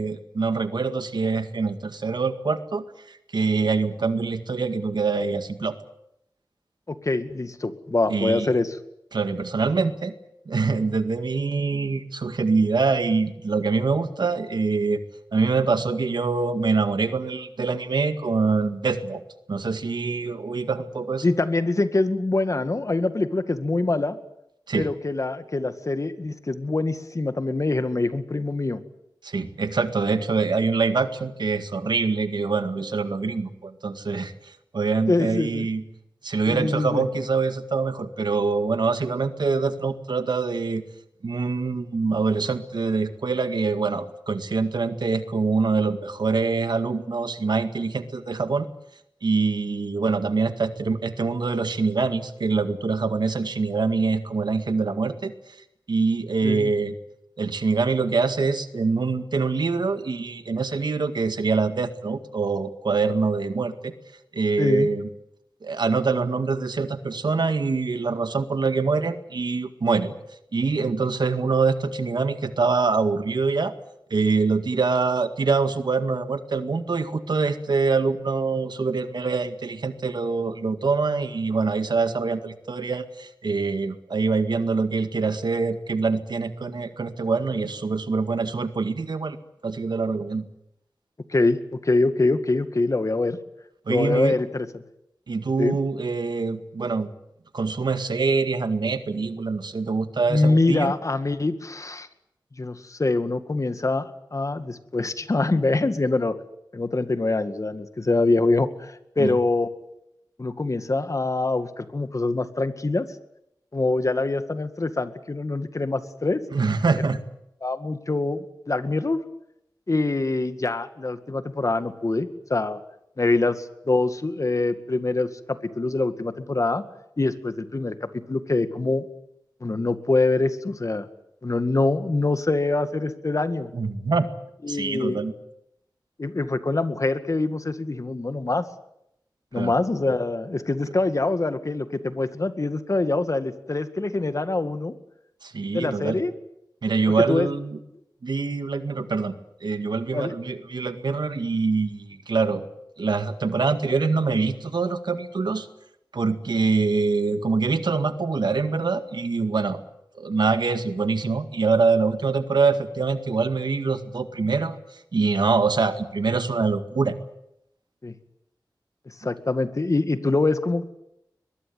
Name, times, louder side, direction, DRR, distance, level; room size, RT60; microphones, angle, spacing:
voice 1, 0.0-5.8 8.1-8.5 9.1-10.1 10.5-15.0 15.3-19.2 19.5-21.2 24.7-24.9 29.2-35.8 36.2-40.8 41.2-48.7 49.2-55.3 55.9-56.9 57.4-63.9 64.3-65.1 65.6-70.1 70.5-73.7 74.1-89.4 89.6-90.5 93.9-94.4 95.3-97.1 97.5-100.9 109.2-109.4 116.5-117.2 133.7-134.3 134.7-135.3 139.6-139.7 145.4-146.2 146.8-147.8 148.2-149.3 149.6-152.6 153.0-155.7 156.1-159.8 160.2-164.8 165.1-167.2, right 4 dB, 80° right, 9 dB, 1.9 m, -24 dB
voice 2, 6.9-8.8 21.2-24.2 24.7-28.8 35.1-35.7 36.5-37.0 56.4-56.7 64.6-64.9 91.3-93.4 93.9-94.8 95.6-95.8 100.3-102.1 102.6-106.4 106.7-109.9 110.4-113.1 113.7-116.4 117.6-119.2 119.9-122.8 123.2-126.8 127.2-129.1 129.6-131.1 131.4-133.7 134.6-135.2 136.2-138.6 139.5-144.9 145.7-146.3 147.3-147.5 150.1-150.3 168.0-168.1 169.2-170.9, left 2 dB, 45° left, 10 dB, 2.1 m, -24 dB
22.0 x 22.0 x 9.5 m, 0.81 s
wide cardioid pair, 70°, 7 cm